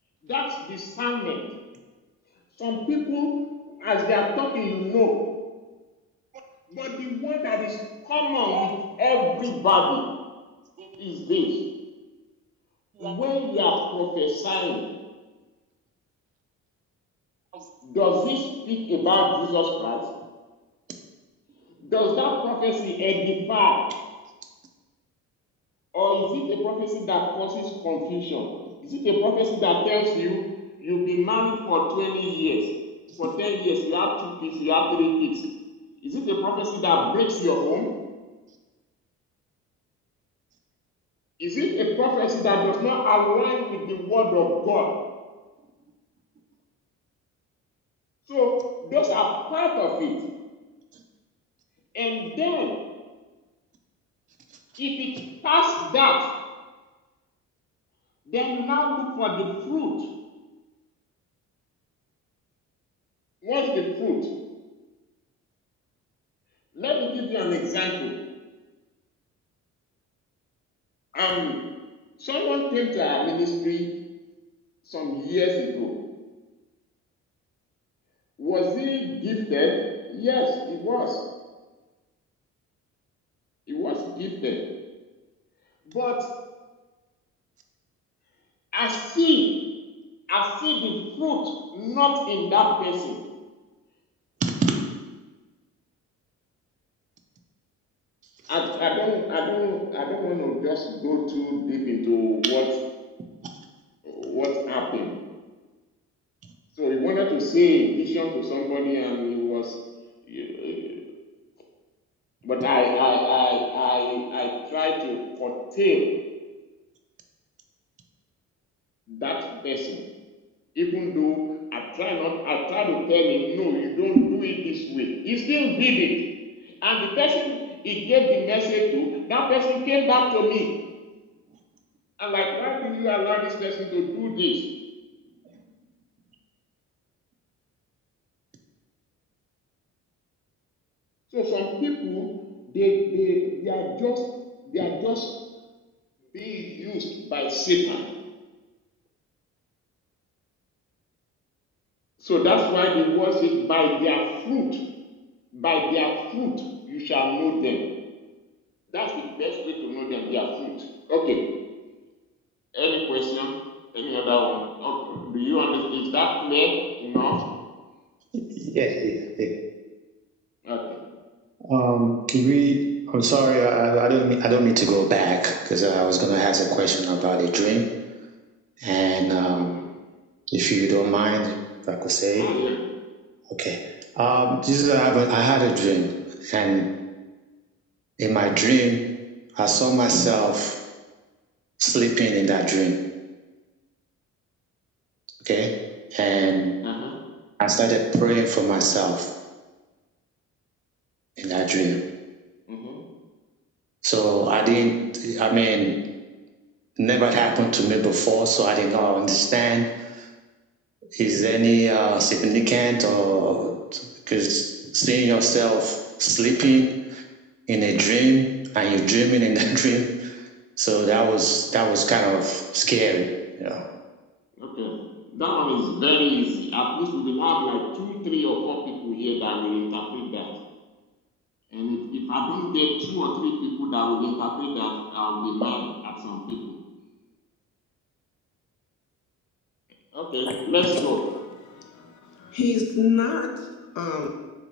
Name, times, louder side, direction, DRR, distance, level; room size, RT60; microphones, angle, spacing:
voice 1, 0.2-1.4 2.6-3.3 3.8-5.2 6.7-7.8 8.0-8.7 9.0-10.0 11.0-11.6 13.0-14.8 17.8-20.0 21.8-23.8 25.9-28.5 28.8-30.4 30.8-32.7 33.2-35.4 36.0-37.9 41.4-44.9 48.3-48.5 48.8-50.1 51.9-52.7 54.8-55.1 55.4-56.2 58.3-59.9 63.4-64.2 66.8-68.1 71.1-71.6 72.2-73.9 74.9-75.9 78.4-79.8 80.1-81.2 83.7-84.6 85.9-86.3 88.7-89.5 90.3-91.4 91.7-93.2 98.5-102.6 104.0-105.1 106.8-109.8 110.3-110.8 112.4-116.1 119.1-120.0 120.8-121.4 121.7-126.1 126.7-130.7 132.2-134.6 141.3-142.3 142.7-144.2 144.7-145.3 146.3-148.0 152.2-154.8 155.5-156.5 156.9-157.8 158.9-161.4 162.7-163.5 163.9-166.7 167.0-167.3 170.6-170.8 179.5-179.9 182.3-182.8 196.8-197.2 202.7-203.0 224.6-225.0 225.3-230.5 231.7-236.7 240.1-241.2, left 3 dB, 30° left, 1 dB, 0.6 m, -24 dB
voice 2, 168.6-169.5 171.7-172.8 173.1-177.8 178.8-179.8 180.5-181.6 181.9-182.4 183.6-183.8 184.2-186.1 186.4-186.9 188.2-189.0 189.5-190.8 191.8-192.9 195.4-195.7 196.1-196.7 197.6-199.3 201.4-202.0 204.0-205.9 207.0-210.3 211.1-214.0 214.3-217.2 217.7-218.5 218.7-220.4 220.8-223.3 223.6-223.8, right 3 dB, 25° right, 4 dB, 0.4 m, -21 dB
voice 3, 241.6-244.3, left 6 dB, 75° left, 4 dB, 0.5 m, -26 dB
3.4 x 2.6 x 3.0 m, 1.2 s
cardioid pair, 90°, 30 cm